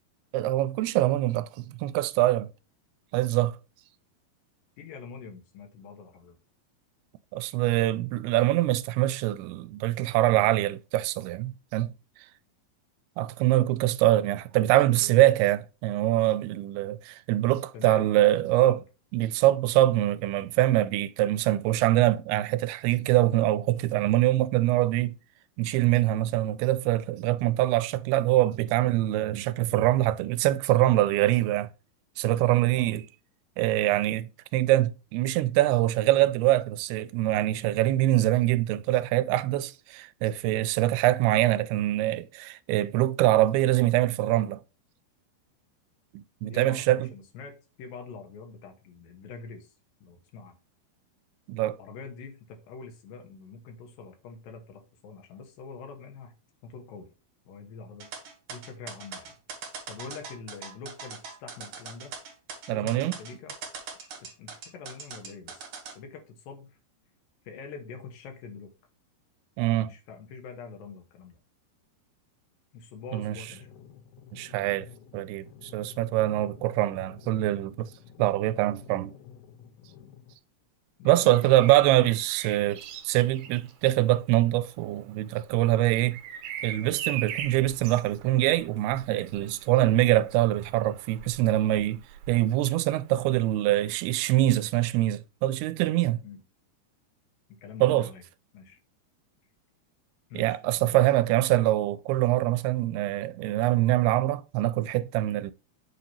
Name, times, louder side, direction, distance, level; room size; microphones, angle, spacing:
voice 1, 0.3-2.5 3.1-3.6 7.3-11.9 13.2-18.8 19.1-25.1 25.6-31.7 32.2-33.0 33.6-44.6 46.1-47.1 51.5-51.8 62.7-63.1 69.6-69.9 73.1-73.4 74.3-74.9 75.1-77.9 78.2-79.1 81.1-82.8 83.1-86.2 86.6-92.0 92.3-96.2 97.8-98.1 100.3-105.5, right 15 dB, 90° right, 2.6 m, -24 dB
voice 2, 4.8-6.4 14.9-15.3 17.7-18.3 18.7-18.8 32.7-32.9 46.4-49.7 50.0-50.6 51.8-56.3 56.6-57.1 57.5-58.1 58.5-59.4 59.9-62.2 62.7-63.5 64.2-66.8 67.4-68.7 69.8-71.4 72.7-73.7 81.0-81.6 91.6-91.8 96.2-96.4 97.5-98.2 98.5-98.8 100.3-101.1, left 5 dB, 70° left, 2.7 m, -44 dB
sound 1, 58.0-65.9, right 5 dB, 55° right, 2.7 m, -41 dB
sound 2, 73.5-80.4, left 8 dB, 85° left, 2.9 m, -50 dB
Bird vocalization bird call bird song, 81.2-93.0 94.8-95.0, right 10 dB, 75° right, 2.3 m, -42 dB
8.0 x 2.9 x 5.4 m
omnidirectional pair, 4.5 m